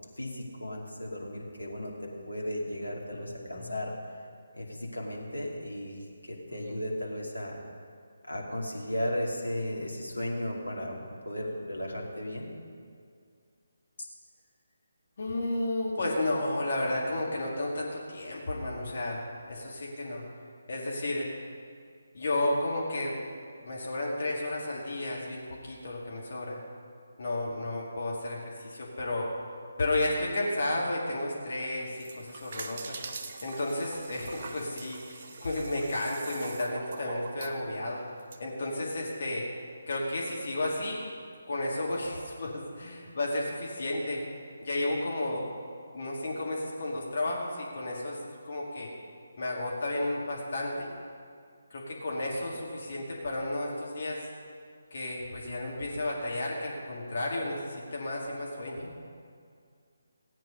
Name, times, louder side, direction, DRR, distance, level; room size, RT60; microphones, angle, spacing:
voice 1, 0.2-4.2 4.5-7.6 8.2-12.6, left 1 dB, 85° left, -1 dB, 2.4 m, -35 dB
voice 2, 15.2-20.2 20.7-21.3 22.1-23.1 23.6-26.6 27.2-29.3 29.8-33.0 33.4-38.0 38.4-39.4 39.9-41.0 41.5-44.2 44.6-45.4 45.9-48.2 48.5-48.9 49.4-50.9 51.7-54.2 54.9-58.9, left 1 dB, 45° left, -3 dB, 2.2 m, -32 dB
sound 1, 31.8-38.4, right 4 dB, 40° right, 0.8 m, -43 dB
16.0 x 9.1 x 5.4 m, 2.2 s
figure-of-eight pair, 145°, 0 cm